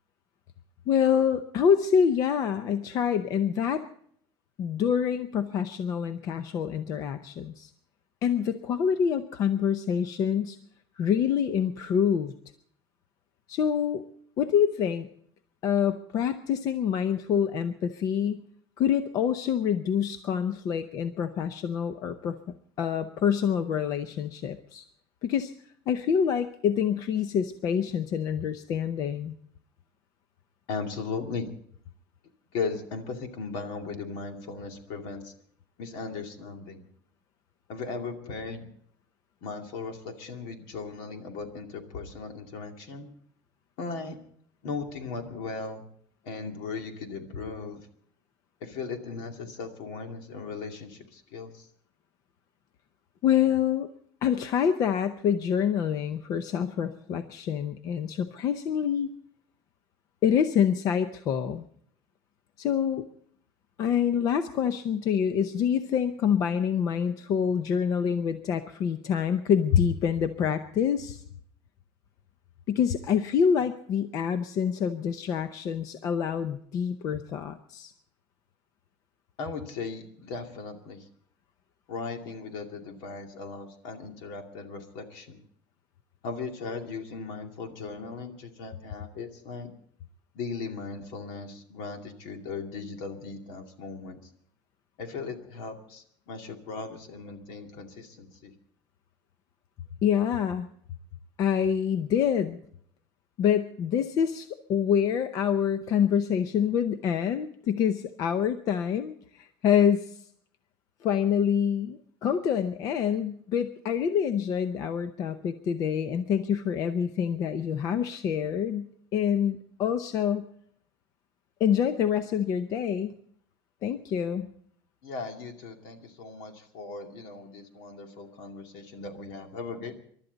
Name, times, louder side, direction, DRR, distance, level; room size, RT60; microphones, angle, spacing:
voice 1, 0.9-3.8 4.6-7.7 8.2-10.6 11.0-12.3 13.5-14.0 14.4-15.1 15.6-18.4 18.8-22.4 22.8-24.8 25.2-25.5 25.9-29.4 53.2-53.9 54.2-59.1 60.2-61.6 62.6-63.0 63.8-71.2 72.7-77.9 100.0-100.7 101.4-102.6 103.4-110.2 111.0-120.5 121.6-123.2 123.8-124.5, left 8 dB, 40° left, 10 dB, 0.7 m, -26 dB
voice 2, 30.7-31.5 32.5-35.3 35.8-36.9 37.7-38.7 39.4-43.1 43.8-44.2 44.6-45.8 46.2-47.9 48.6-51.7 79.4-81.1 81.9-85.4 86.2-89.7 90.3-94.3 95.0-98.5 125.0-130.0, left 4 dB, 70° left, 4 dB, 2.5 m, -37 dB
28.0 x 12.5 x 4.0 m, 0.64 s
cardioid pair, 175°, 9 cm